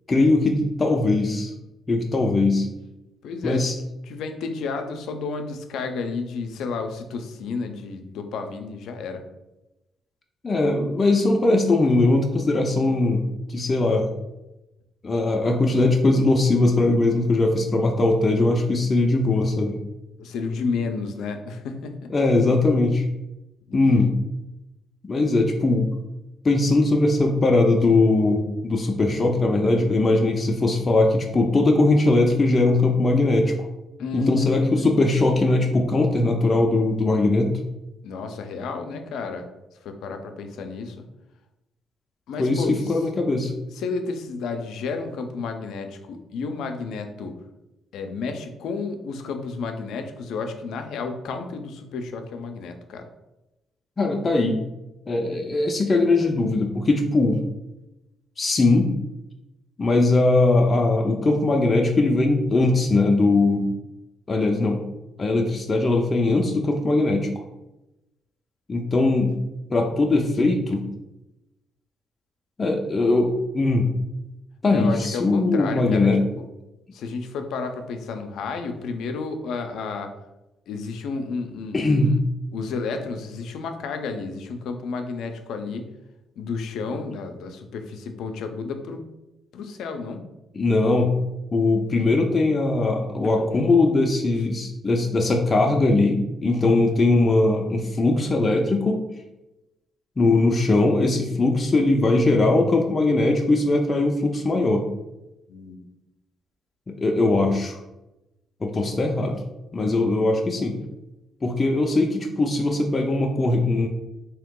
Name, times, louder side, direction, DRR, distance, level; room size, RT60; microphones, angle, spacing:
voice 1, 0.1-1.5 1.9-2.7 3.4-3.7 10.4-13.2 13.5-14.1 15.0-19.8 22.1-23.0 23.7-24.1 25.1-25.9 26.4-33.5 34.1-37.5 42.4-43.5 54.0-54.6 55.1-57.4 58.4-58.9 59.8-63.7 64.3-64.8 65.2-67.3 68.7-69.3 69.7-70.9 72.6-73.9 74.6-76.2 81.7-82.1 90.5-91.1 91.5-99.0 100.2-104.8 106.9-107.8 108.6-109.4 109.7-110.8 111.4-113.9, left 2 dB, 30° left, 1 dB, 0.5 m, -20 dB
voice 2, 3.2-3.7 4.1-9.2 20.2-22.1 23.7-24.1 34.0-34.9 38.0-39.5 39.8-41.0 42.3-42.9 43.7-47.4 47.9-53.1 74.7-76.1 76.4-76.5 76.9-80.1 80.7-82.2 82.5-85.9 86.4-89.0 89.5-90.2 93.4-93.5 96.6-96.7 105.5-105.8, left 4 dB, 80° left, 6 dB, 0.5 m, -31 dB
3.7 x 2.8 x 3.7 m, 0.96 s
cardioid pair, 90°, 0 cm